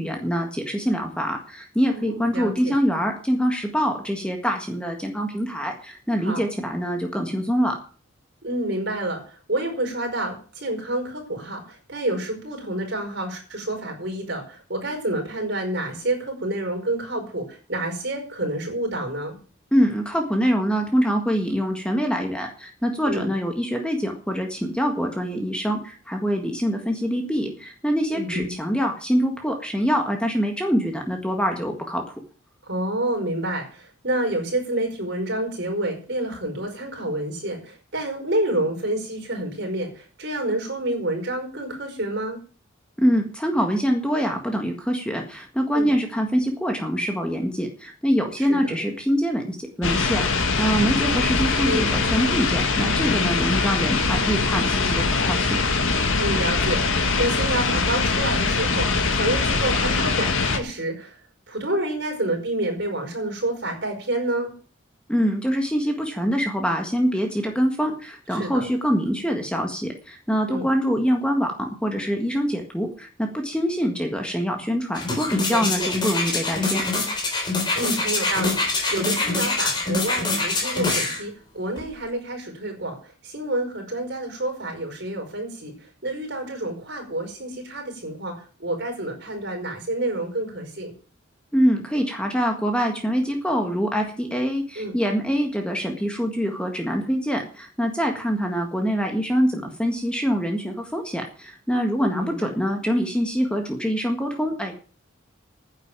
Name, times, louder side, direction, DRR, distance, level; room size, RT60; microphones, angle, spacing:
voice 1, 0.0-7.8 19.7-32.2 43.0-55.6 65.1-76.8 91.5-104.8, equal, 5° left, 3 dB, 1.7 m, -24 dB
voice 2, 1.9-2.7 6.2-6.4 8.4-19.4 23.0-23.3 28.1-28.5 32.7-42.4 45.7-46.0 48.5-48.7 51.6-52.0 56.1-61.2 61.5-64.5 68.3-68.6 70.5-70.7 75.5-75.9 77.7-90.9 94.8-95.0 102.0-102.5, right 1 dB, 55° right, 2 dB, 5.2 m, -28 dB
sound 1, 49.8-60.6, left 4 dB, 70° left, 1.8 m, -22 dB
sound 2, 74.9-81.2 81.8-81.9, left 3 dB, 20° left, 3.7 m, -24 dB
10.0 x 8.1 x 9.0 m, 0.39 s
head